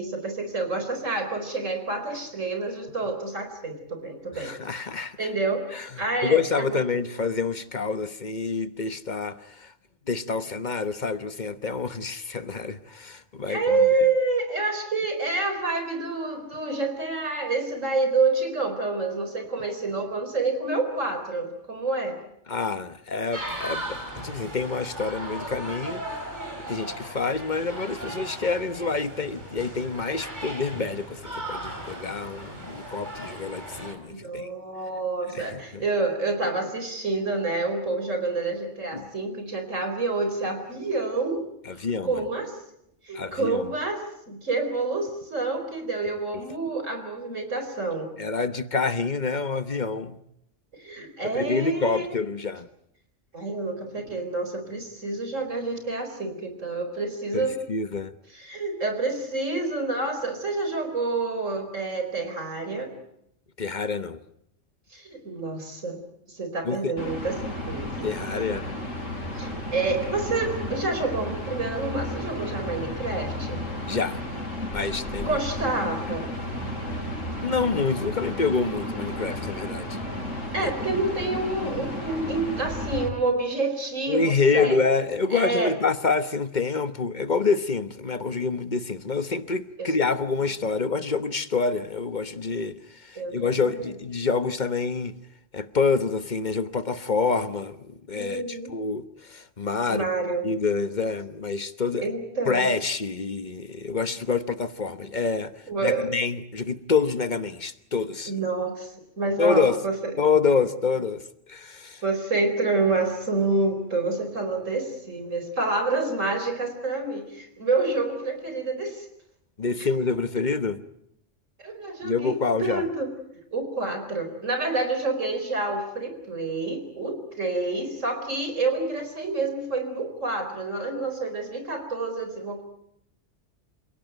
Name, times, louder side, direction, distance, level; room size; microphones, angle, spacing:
voice 1, 0.0-4.5 5.2-6.8 13.5-22.2 34.0-41.4 42.0-42.5 43.0-48.1 50.7-52.1 53.3-57.6 58.3-62.9 64.9-66.0 66.3-67.4 67.7-68.1 69.3-73.6 75.2-76.3 80.5-84.8 85.3-85.7 89.8-89.9 93.1-93.9 98.1-98.7 99.9-100.5 102.0-102.7 105.7-106.1 108.3-110.1 112.0-119.0 121.6-123.1 123.5-132.6, right 3 dB, 80° right, 4.8 m, -28 dB
voice 2, 4.3-5.2 5.7-9.7 10.1-13.8 22.5-26.0 26.7-34.5 35.3-35.8 38.9-39.1 41.7-42.2 43.1-43.7 48.2-50.2 51.2-52.7 57.3-58.1 63.6-64.2 66.6-66.9 68.0-68.7 73.8-74.2 74.7-75.4 77.4-80.0 80.6-80.7 84.1-95.2 95.5-100.0 100.4-102.1 102.5-108.3 109.4-109.8 110.2-112.0 119.6-120.8 122.0-122.8, left 4 dB, 40° left, 1.2 m, -27 dB
sound 1, 23.3-33.9, right 1 dB, 35° right, 4.8 m, -37 dB
sound 2, 67.0-83.1, left 1 dB, 85° left, 6.1 m, -33 dB
28.0 x 17.0 x 9.2 m
omnidirectional pair, 1.3 m